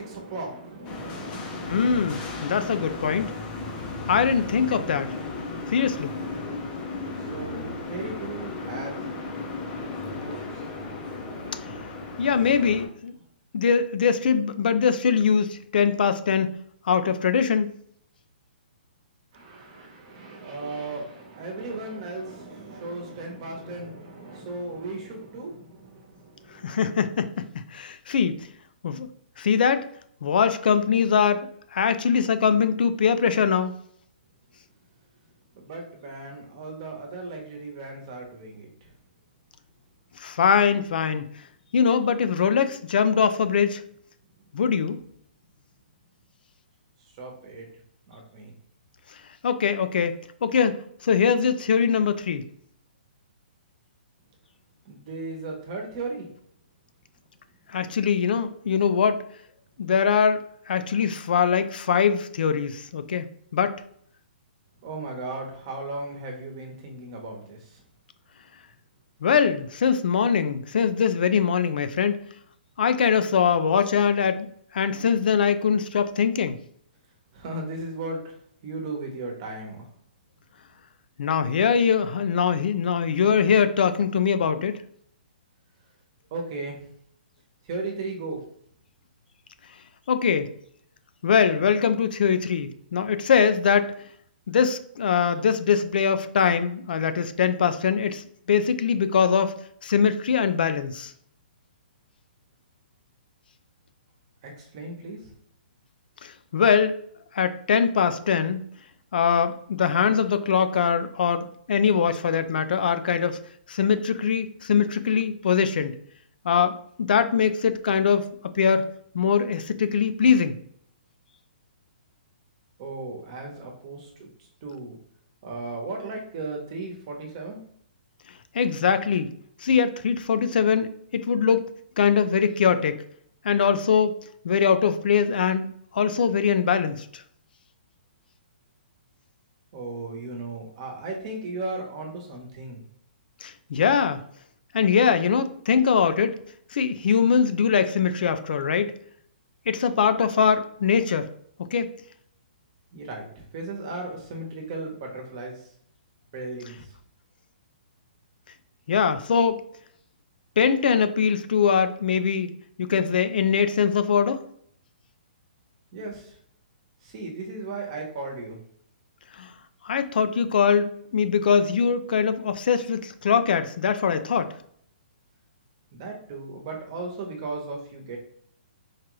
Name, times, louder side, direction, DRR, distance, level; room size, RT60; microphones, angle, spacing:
voice 1, 0.0-2.2 6.0-9.6 10.2-10.7 19.3-27.0 35.6-38.7 47.2-47.7 48.1-48.5 54.9-56.3 64.8-67.6 77.3-78.3 78.6-79.8 86.3-86.8 87.7-88.4 104.6-105.2 122.8-124.3 124.6-125.0 125.4-127.6 139.7-142.8 152.9-155.6 156.3-156.9 165.9-166.3 167.0-168.6 175.9-178.2, right 2 dB, 30° right, 0 dB, 1.1 m, -36 dB
sound 1, 0.8-12.9, left 3 dB, 20° left, 0.7 m, -35 dB
voice 2, 1.7-3.3 4.1-5.1 5.7-6.2 12.2-13.1 13.5-16.5 16.9-17.7 26.6-28.5 28.8-29.1 29.4-29.9 30.2-33.7 40.2-41.4 41.7-43.8 44.5-45.0 49.4-52.5 57.7-59.2 59.8-63.7 69.2-72.2 72.8-74.5 74.7-76.6 81.2-84.8 90.1-90.5 91.2-93.9 94.5-99.6 99.8-101.1 106.2-107.0 107.3-108.6 109.1-113.4 113.7-116.0 116.4-118.3 118.5-118.9 119.1-120.6 128.5-129.3 129.6-131.7 132.0-133.1 133.4-134.2 134.4-135.7 135.9-137.2 143.4-144.2 144.7-146.4 146.7-148.9 149.7-151.3 151.7-151.9 158.9-159.6 160.6-162.5 162.8-164.4 169.4-169.5 169.8-174.5, left 7 dB, 60° left, 10 dB, 0.4 m, -22 dB
4.5 x 2.4 x 3.1 m, 0.65 s
hypercardioid pair, 165°, 6 cm